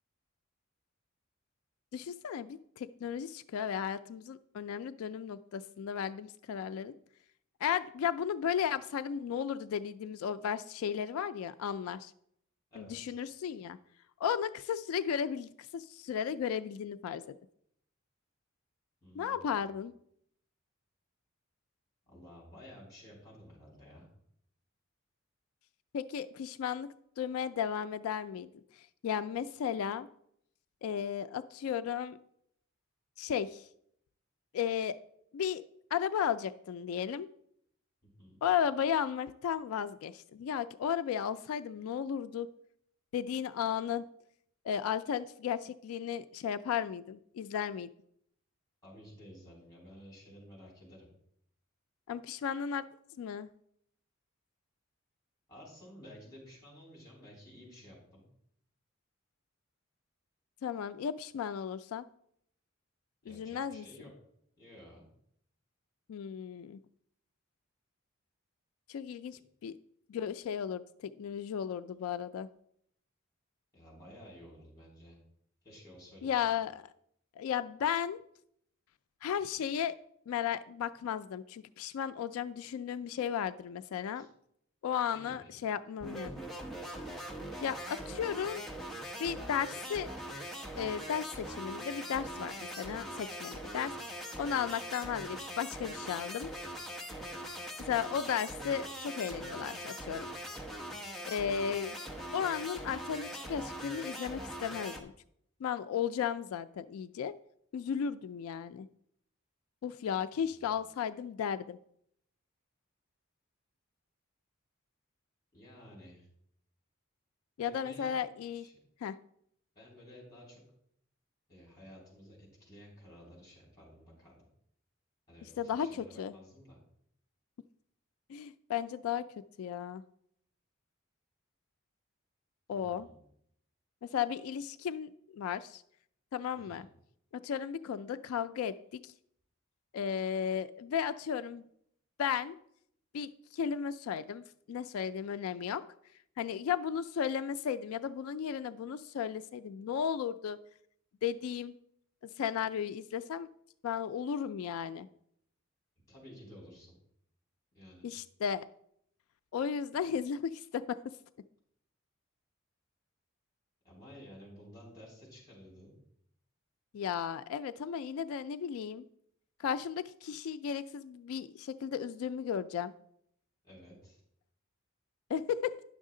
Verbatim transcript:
Düşünsene bir teknoloji çıkıyor ve hayatımızın önemli dönüm noktasında verdiğimiz kararların. Eğer ya bunu böyle yapsaydım ne olurdu dediğimiz o vers şeyleri var ya anlar. Evet. Düşünürsün ya. Onu kısa süre görebil kısa sürede görebildiğini farz edin. Ne Hmm. yapardın? Allah bayağı bir şey yapardım herhalde ya. Peki pişmanlık duymaya devam eder miydin? Yani mesela e, atıyorum şey e, bir araba alacaktın diyelim. Hı hı. O arabayı almaktan vazgeçtin. Ya ki o arabayı alsaydım ne olurdu dediğin anın e, alternatif gerçekliğini şey yapar mıydın? İzler miydin? Tabii ki de izlerdim ya. Ben öyle şeyleri merak ederim. Ama pişmanlığın artmaz mı? Arsın belki de pişman olmayacağım. Belki iyi bir şey yaptım. Tamam. Ya pişman olursan? Yapacak bir Üzülmez şey yok. misin? Yo. Hmm. Çok ilginç bir gö- şey olurdu. Teknoloji olurdu bu arada. Ya bayağı iyi olurdu bence. Keşke olsa öyle bir şey. Ya ya ben her şeye merak bakmazdım. Çünkü pişman olacağım düşündüğüm bir şey vardır mesela. O Ne anı gibi? şey yapmam yani. Ya atıyorum bir dersi e, ders seçiminde bir ders var mesela seçmeli bir ders. Onu almaktan vazgeçip başka bir şey aldım. Mesela o dersi çok eğleniyorlar atıyorum. E, O anın alternatif gerçeklerini izlemek istemezdim. Çünkü ben olacağım zaten iyice. Üzülürdüm yani. Of ya keşke alsaydım derdim. Yani Ya da ya benim mesela iyi. şey, Heh. ben böyle daha çok e, hayatımızı etkileyen kararları şey yapardım, bakardım. Hani öyle İşte ufak daha şeylere kötü. bakmazdım da. Bence daha kötü ya. O. Hmm. Mesela bir ilişkim var. Tamam mı? Evet. Atıyorum bir konuda kavga ettik. Ee, ve atıyorum ben bir kelime söyledim. Ne söylediğim önemi yok. Hani ya bunu söylemeseydim ya da bunun yerine bunu söyleseydim ne olurdu dediğim senaryoyu izlesem ben olurum yani. Tabii ki de olursun. Yani İşte o yüzden izlemek istemezdim. ama yani bundan ders de çıkarırdın. Ya evet ama yine de ne bileyim. Karşımdaki kişiyi gereksiz bir şekilde üzdüğümü göreceğim. Evet.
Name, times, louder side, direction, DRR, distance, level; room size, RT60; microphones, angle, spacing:
voice 1, 1.9-6.9 7.6-12.1 12.8-13.8 14.2-17.4 19.1-19.9 25.9-26.9 27.2-30.1 30.8-32.2 33.2-33.7 34.5-35.0 35.3-35.6 35.9-37.3 38.4-42.5 43.1-44.0 44.6-47.9 52.1-52.9 53.2-53.5 60.6-62.1 63.3-63.9 66.1-66.8 68.9-69.8 70.1-72.5 76.2-76.7 77.4-78.2 79.2-80.0 80.3-84.3 84.8-86.3 87.6-88.6 89.2-90.1 90.8-96.5 97.5-100.3 101.2-102.0 102.3-105.1 105.6-107.3 107.7-108.9 109.8-111.8 117.6-118.7 119.0-119.2 125.4-126.3 128.3-129.3 129.6-130.0 132.7-133.1 134.0-135.8 136.3-136.9 137.4-139.1 139.9-141.7 142.2-142.6 143.1-145.8 146.4-150.6 151.2-151.7 152.4-153.5 153.8-155.1 158.0-158.7 159.5-161.1 166.9-169.0 169.6-172.9 175.3-175.8, left 8 dB, 85° left, 12 dB, 0.3 m, -35 dB
voice 2, 12.7-13.2 19.0-19.7 22.0-24.1 38.2-38.4 48.8-51.1 55.5-58.2 63.2-64.1 64.6-65.1 73.7-75.2 75.6-76.5 84.1-84.3 85.1-85.6 110.3-110.8 115.5-116.3 117.6-118.2 118.5-118.8 119.8-120.6 121.5-124.4 125.3-126.8 132.7-133.3 136.5-136.9 156.1-156.9 157.7-158.1 163.8-166.0 173.6-174.2, equal, 15° left, -4 dB, 3.7 m, -53 dB
sound 1, 86.0-105.0, equal, ahead, 0.8 m, -42 dB
9.8 x 6.3 x 3.7 m, 0.71 s
head